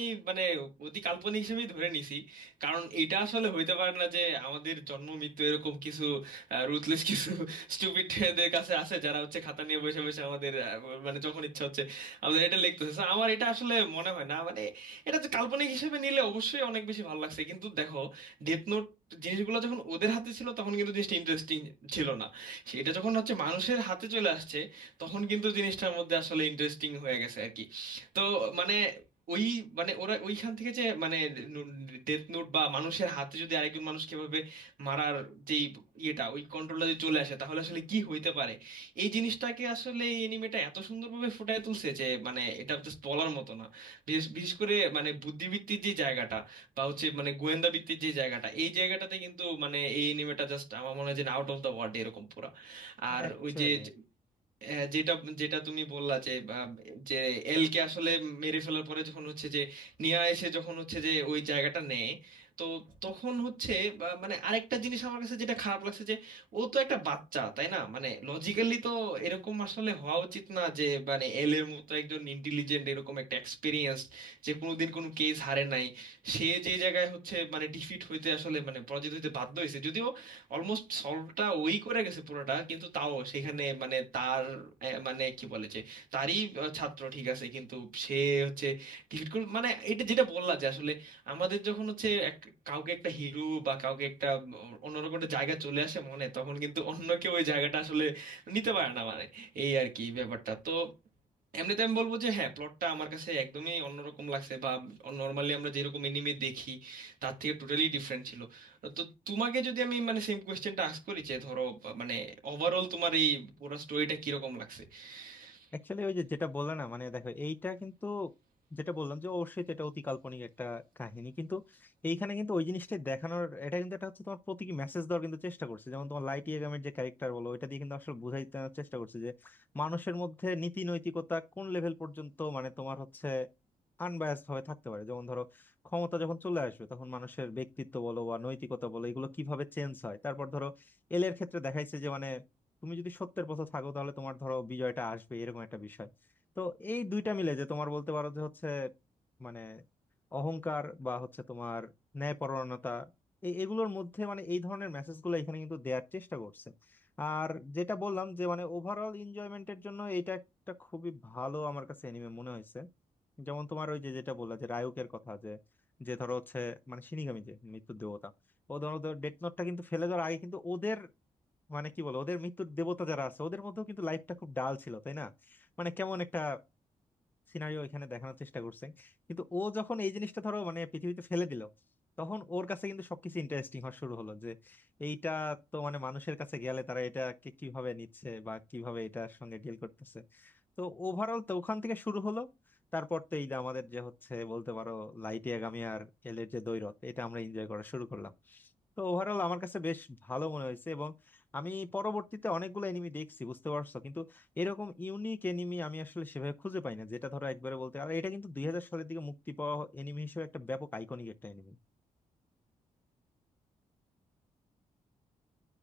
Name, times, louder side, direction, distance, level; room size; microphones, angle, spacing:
voice 1, 0.0-29.0 29.3-53.9 54.6-100.9 101.5-115.7, right 4 dB, 75° right, 1.5 m, -33 dB
voice 2, 53.1-53.9 115.8-118.3 118.7-133.5 134.0-142.4 142.8-146.1 146.6-148.9 149.4-149.8 150.3-153.1 153.4-162.9 163.4-165.6 166.0-168.3 168.7-171.1 171.7-176.6 177.5-181.7 182.2-192.5 192.9-198.7 199.0-211.8, left 2 dB, 15° left, 0.5 m, -37 dB
9.8 x 4.7 x 2.2 m
cardioid pair, 70°, 15 cm